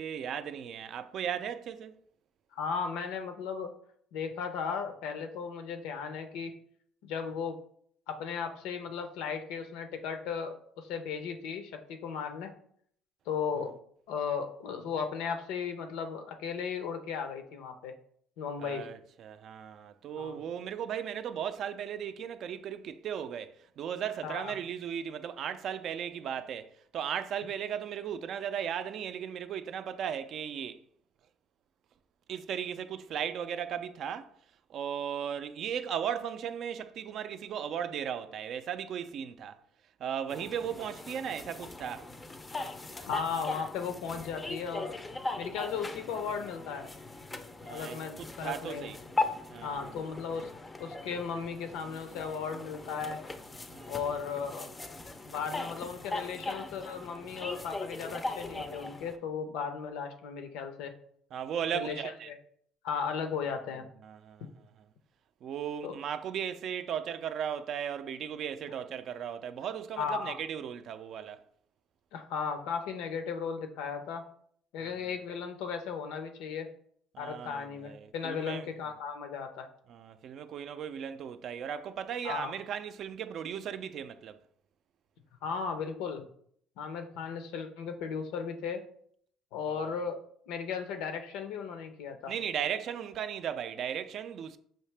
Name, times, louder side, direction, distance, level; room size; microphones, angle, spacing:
voice 1, 0.0-1.9 18.6-30.8 32.3-34.3 34.7-39.6 40.0-42.1 47.6-48.0 48.4-49.0 49.5-50.0 53.7-54.0 61.3-62.3 64.0-64.5 65.4-71.4 74.8-75.1 77.1-78.7 79.9-84.4 89.7-90.0 92.3-94.6, right 8 dB, 55° right, 0.4 m, -36 dB
voice 2, 2.5-3.7 4.1-6.5 7.0-7.6 8.1-12.5 13.3-13.7 14.1-18.0 18.4-18.9 20.2-20.4 24.2-24.5 43.0-45.0 45.4-46.9 47.7-48.9 49.6-50.5 50.8-53.2 53.9-54.7 55.3-60.9 61.7-62.0 62.3-62.4 62.8-63.8 65.8-66.0 70.0-70.4 72.1-74.2 74.7-76.7 77.2-79.7 82.2-82.5 85.4-86.3 86.8-88.8 89.5-90.2 90.5-92.3, left 6 dB, 85° left, 0.6 m, -36 dB
sound 1, 40.3-59.2, left 2 dB, 15° left, 0.4 m, -39 dB
5.7 x 2.8 x 3.3 m
cardioid pair, 120°, 0 cm